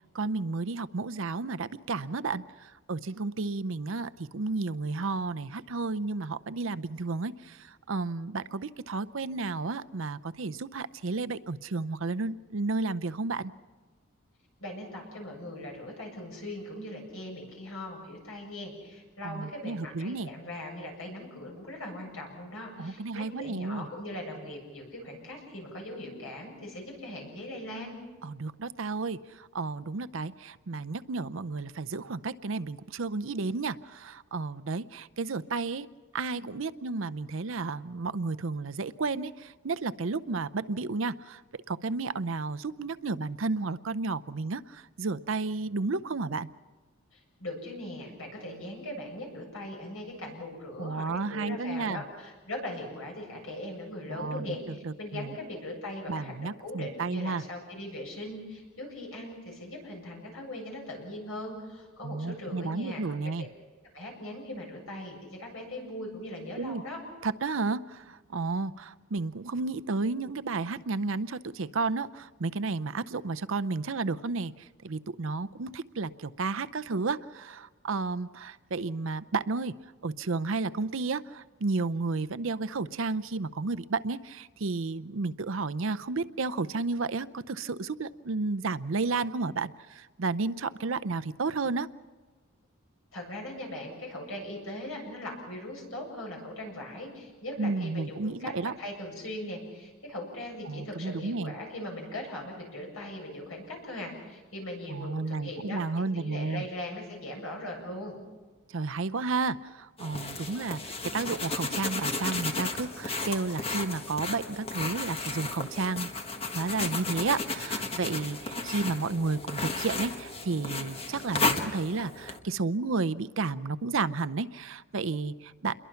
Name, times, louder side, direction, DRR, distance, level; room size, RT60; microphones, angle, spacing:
voice 1, 0.1-13.5 19.2-20.3 22.8-23.9 28.2-35.9 36.1-46.5 50.8-52.0 54.1-55.4 56.1-57.4 62.0-63.5 66.6-66.8 67.2-79.7 80.0-91.9 97.6-98.7 100.7-101.5 104.9-106.7 108.7-116.2 116.5-125.8, right 3 dB, 65° right, 13 dB, 0.6 m, -32 dB
voice 2, 14.6-28.0 47.1-63.0 63.4-63.5 63.9-67.0 93.1-98.5 98.8-108.1, left 1 dB, 70° left, 1 dB, 7.8 m, -40 dB
sound 1, 110.0-122.4, left 3 dB, 30° left, 1.5 m, -34 dB
28.5 x 22.5 x 5.8 m, 1.3 s
head